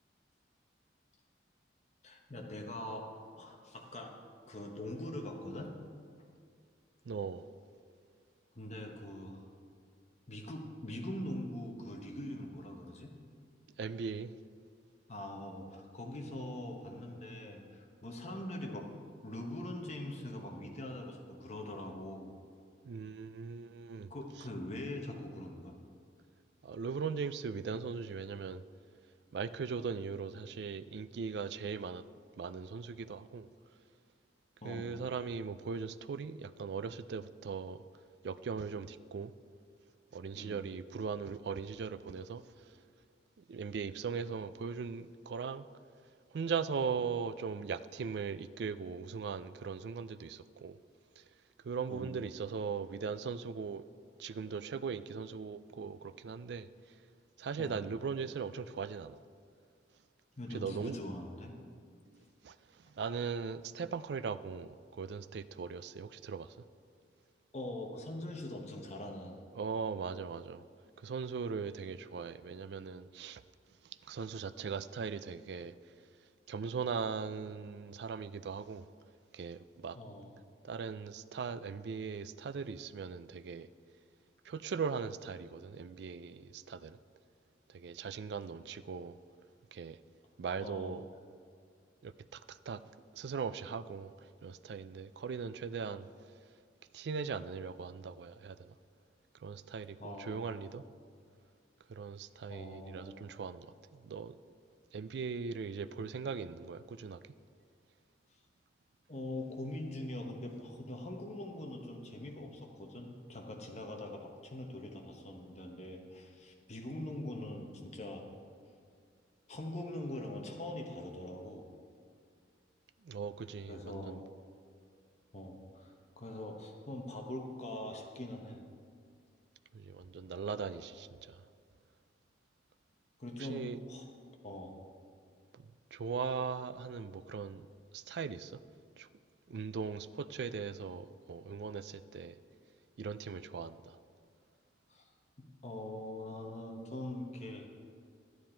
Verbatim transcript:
야, 내가 아까 그 농구를 봤거든? 어, 근데 그 미국, 미국 농구 그 리그 이름 뭐라 그러지? 엔비에이? 아, 어, 거기서 봤는데 뭐 사람들이 막 르브론 제임스가 막 위대하다고 자꾸 그러더라고. 음, 그, 그 왜 자꾸 그러는 거야? 아, 르브론 제임스 위대한 선수지. 왜냐면 마이클 조던 이후로 사실 인기가 제일 많은, 많은 선수기도 하고, 그 어, 사람이 뭐 보여준 스토리? 약간 어렸을 때부터 역경을 좀 딛고 어린 음, 시절이 불우한 어린 시절을 보내서 엔비에이 입성해서 보여준 거랑, 혼자서 좀 약팀을 이끌고 우승한 그런 순간들도 있었고, 그런 부분들이 음, 있어서 위대한 선수고 지금도 최고의 인기 선수고 그렇긴 한데, 사실 난 어. 르브론 제임스를 엄청 좋아하진 않아. 왜 혹시 너 너 누구 농 좋아하는데? 나는 스테판 커리라고, 골든 스테이트 워리어스 혹시 들어봤어? 어, 삼점슛 엄청 잘하는. 어, 맞아, 맞아. 그 선수를 되게 좋아해. 왜냐면은 그 선수 자체가 스타일이 되게 겸손한 사람이기도 하고, 이렇게 막 어, 다른 스타 엔비에이 스타들이 있으면은 되게 표출을 하는 스타일이거든. 엔비에이 스타들은 되게 자신감 넘치고, 이렇게 말도 어, 이렇게 탁탁탁 스스럼 없이 하고 이런 스타일인데, 커리는 최대한 티내지 않으려고 한다고 해야 되나? 그런 스타일이고, 조용한 어, 리더? 그런 스타일이라서 좀 어. 좋아하는 것 같아. 너 엔비에이를 이제 볼 생각이 있는 거야? 꾸준하게? 어, 고민 중이야. 근데, 근데 한국 농구는 좀 재미가 없었거든? 잠깐 지나가다가 막 채널 돌리다 봤었는데, 근데 미국 농구는 진짜 한국 농구랑은 차원이 다르더라고. 어, 그지. 완전. 그래서, 어, 그래서 한번 봐볼까 싶기는 해. 그지. 완전 날라다니지, 진짜. 그리고 좀, 혹시 어, 좋아하는 뭐 그런 스타일 있어? 조- 운동, 스포츠에 대해서 뭐 응원했을 때 이런 팀을 좋아한다. 어, 나는 좀 이렇게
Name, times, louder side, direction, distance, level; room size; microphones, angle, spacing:
voice 1, 2.0-3.1 3.4-4.1 4.5-5.7 8.5-9.5 10.3-13.1 15.1-18.9 19.2-22.3 24.1-25.7 34.6-34.9 40.3-40.7 51.9-52.2 57.6-57.8 60.4-61.5 67.5-69.4 79.9-80.3 90.6-91.0 100.0-100.7 102.5-103.3 109.1-118.2 119.5-121.7 123.7-124.2 125.3-128.6 133.2-134.1 134.4-134.8 144.9-145.0 145.4-147.7, left 1 dB, 35° left, 1.1 m, -43 dB
voice 2, 7.1-7.5 13.8-14.3 22.8-24.1 26.6-28.6 29.3-32.0 32.4-33.5 34.6-37.8 38.2-39.3 40.1-42.4 43.5-45.7 46.3-50.8 51.6-53.8 54.2-56.7 57.4-59.2 60.5-61.0 62.4-62.5 63.0-66.5 69.6-70.6 71.0-73.4 74.1-75.7 76.5-78.8 79.3-80.0 80.6-83.7 84.5-87.0 87.7-89.2 89.7-90.0 90.4-91.0 92.0-92.8 93.1-94.1 94.4-96.1 96.9-98.7 99.4-100.8 101.9-103.7 103.9-104.4 104.9-107.2 123.0-124.2 129.7-131.4 133.4-133.8 135.5-135.6 135.9-137.7 137.9-138.5 139.0-139.1 139.5-142.4 143.0-144.0, right 5 dB, 65° right, 0.3 m, -39 dB
11.0 x 9.4 x 4.4 m
head